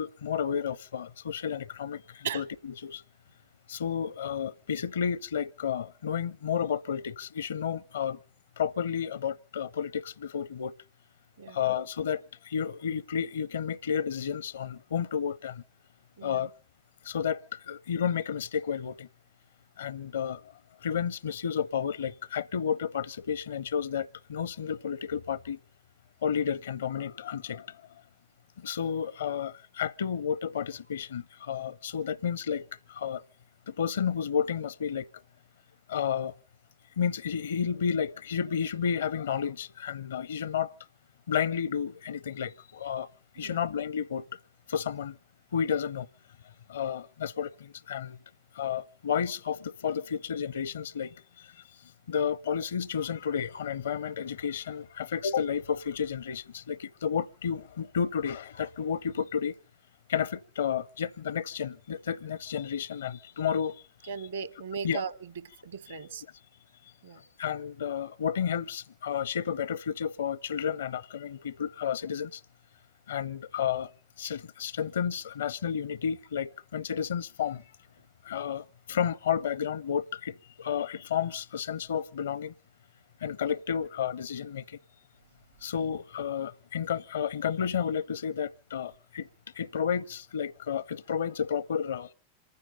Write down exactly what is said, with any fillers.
more aware of uh, social and economic and political issues. So uh, basically, it's like uh, knowing more about politics. You should know uh, properly about uh, politics before you vote, Yeah. uh, so that you you you, cle- you can make clear decisions on whom to vote, and Yeah. uh, so that uh, you don't make a mistake while voting, and uh, prevents misuse of power. Like active voter participation ensures that no single political party or leader can dominate unchecked. So uh, active voter participation. Uh, so that means like uh, the person who's voting must be like uh, means he, he'll be like he should be he should be having knowledge, and uh, he should not blindly do anything like uh, he should not blindly vote for someone who he doesn't know. Uh, that's what it means. And uh, voice of the for the future generations, like the policies chosen today on environment education affects the life of future generations. Like if the vote you do today, that the vote you put today can affect uh, gen- the next gen the the next generation, and tomorrow. Can be make Yeah. a big dif- difference. Yes. Yeah. And uh, voting helps uh, shape a better future for children and upcoming people, uh, citizens, and uh, strength- strengthens national unity. Like when citizens form uh, from all background vote, it uh, it forms a sense of belonging and collective uh, decision making. So, uh, in con- uh, in conclusion, I would like to say that uh, it it provides like uh, it provides a proper uh,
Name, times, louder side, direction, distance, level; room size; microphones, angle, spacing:
voice 1, 0.0-3.0 3.7-8.2 8.6-10.7 11.5-15.6 16.2-16.5 17.0-19.1 19.8-20.5 20.8-25.6 26.2-27.8 28.6-33.2 33.7-35.1 35.9-36.3 37.0-40.7 41.3-43.1 43.4-44.3 44.7-45.2 45.5-46.1 46.7-48.2 48.5-51.5 52.1-59.5 60.1-63.8 64.8-65.0 67.4-72.4 73.1-73.9 74.2-77.6 78.2-82.5 83.2-84.8 85.6-89.3 89.6-92.1, left 7 dB, 65° left, 0.7 m, -31 dB
voice 2, 16.2-16.5 43.4-43.6 64.1-65.1 65.6-66.2 67.0-67.2, right 6 dB, 65° right, 1.2 m, -37 dB
27.5 x 9.6 x 5.4 m
figure-of-eight pair, 90°, 0 cm